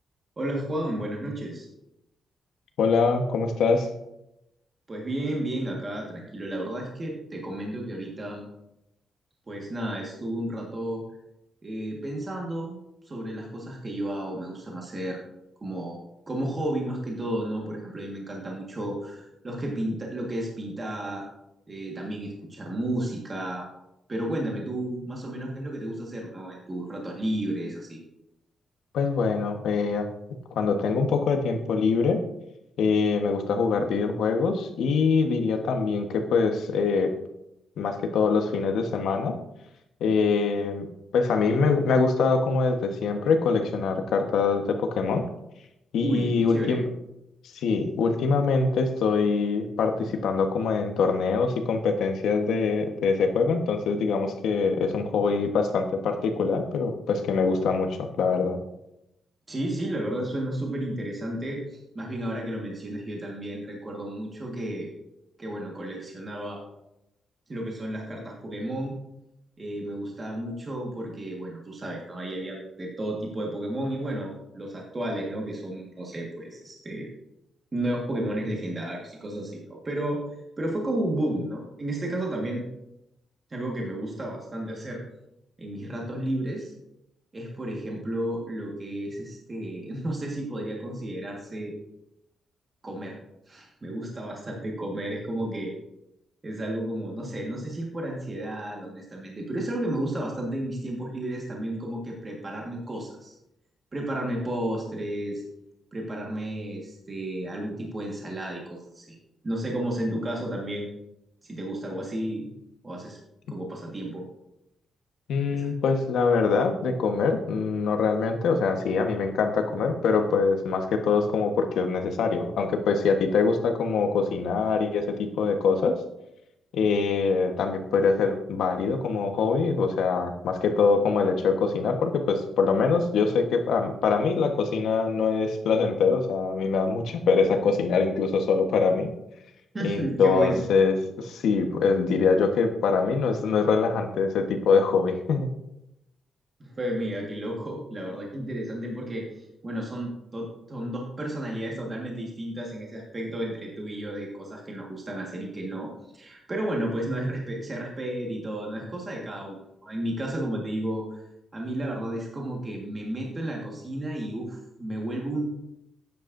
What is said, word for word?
Hola Juan, buenas noches. Hola, ¿cómo estás? Pues bien, bien acá, tranquilo. La verdad es que te comento que ahorita, pues nada, estuve un rato eh, pensando sobre las cosas que yo hago, me gustan hacer como, como hobby más que todo, ¿no? Por ejemplo, a mí me encanta mucho los que pinta, lo que es pintar, eh, también escuchar música. Pero cuéntame tú más o menos qué es lo que te gusta hacer, ¿no? En tus ratos libres, así. Pues bueno, eh, cuando tengo un poco de tiempo libre, eh, me gusta jugar videojuegos y diría también que pues eh, más que todos los fines de semana, eh, pues a mí me, me ha gustado como desde siempre coleccionar cartas de Pokémon Uy, qué y chévere. últim- sí, últimamente estoy participando como en torneos y competencias de, de ese juego, entonces digamos que es un hobby bastante particular, pero pues que me gusta mucho, la verdad. Sí, sí, la verdad suena súper interesante. Más bien ahora que lo mencionas, yo también recuerdo mucho que, que, bueno, coleccionaba lo que son las cartas Pokémon. Eh, me gustaba mucho porque, bueno, tú sabes, ¿no? Ahí habían de todo tipo de Pokémon y, bueno, los actuales, ¿no? Que son, no sé, pues, este, nuevos Pokémones legendarios y cosas así, ¿no? Pero, pero fue como un boom, ¿no? En este caso también algo que me gusta bastante hacer en mis ratos libres es, por ejemplo, lo que es este, no sé si podría considerarse comer. Me gusta bastante comer, es como que es algo como, no sé, no sé si es por ansiedad, honestamente, pero es algo que me gusta bastante en mis tiempos libres también, como que prepararme cosas, prepararme postres, prepararme este, algún tipo de ensalada y cosas así. No sé cómo es en tu caso también, si te gusta algo así o haces como pasatiempo. Mm, pues la verdad, de comer, mm, no realmente, o sea, sí, a mí me encanta comer, pero pues más que todo es como porque es necesario, aunque pues si a ti te gusta como cocinar y ese tipo de cosas, eh, también podría ser válido como hobby, o sea, más que todo como el hecho de cocinar, porque pues por lo menos yo sé que pa- para mí la cocina no es placentero, o sea, a mí me da mucha pereza cocinar incluso solo para mí. Qué bueno. Entonces, sí, pues diría yo que para mí no es, no es relajante ese tipo de hobby. Pues mira, qué loco, la verdad que interesante porque, bueno, son, to- son dos personalidades totalmente distintas en ese aspecto entre tú y yo de cosas que nos gustan hacer y que no. Pero bueno, pues no es respe- se respeta y todo, no es cosa de cada uno, ¿no? En mi caso, como te digo, a mí la verdad es como que me meto en la cocina y uff, me vuelvo un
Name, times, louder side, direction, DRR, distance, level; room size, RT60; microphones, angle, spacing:
voice 1, 0.4-1.7 4.9-8.4 9.5-11.0 11.6-12.8 13.0-15.2 15.6-16.0 16.3-21.2 21.7-23.7 24.1-28.0 46.0-46.8 59.5-64.9 65.4-66.6 67.5-69.0 69.6-77.1 77.7-80.2 80.6-82.6 83.5-85.0 85.6-86.7 87.3-91.7 92.8-93.2 93.5-95.7 96.4-103.3 103.9-105.4 105.9-109.2 109.4-110.9 111.4-112.5 112.8-113.2 113.5-114.3 115.5-115.7 139.7-140.7 146.6-149.3 149.6-161.2 161.5-165.5, right 1 dB, 25° right, -1 dB, 1.6 m, -32 dB
voice 2, 2.8-3.9 28.9-30.1 30.5-32.2 32.8-37.1 37.8-39.4 40.0-40.8 41.1-45.2 45.9-46.9 47.5-58.6 115.3-125.1 125.4-126.0 126.7-139.1 139.8-145.5, left 4 dB, 80° left, 5 dB, 1.2 m, -24 dB
13.0 x 9.6 x 2.6 m, 0.86 s
wide cardioid pair, 165°, 0 cm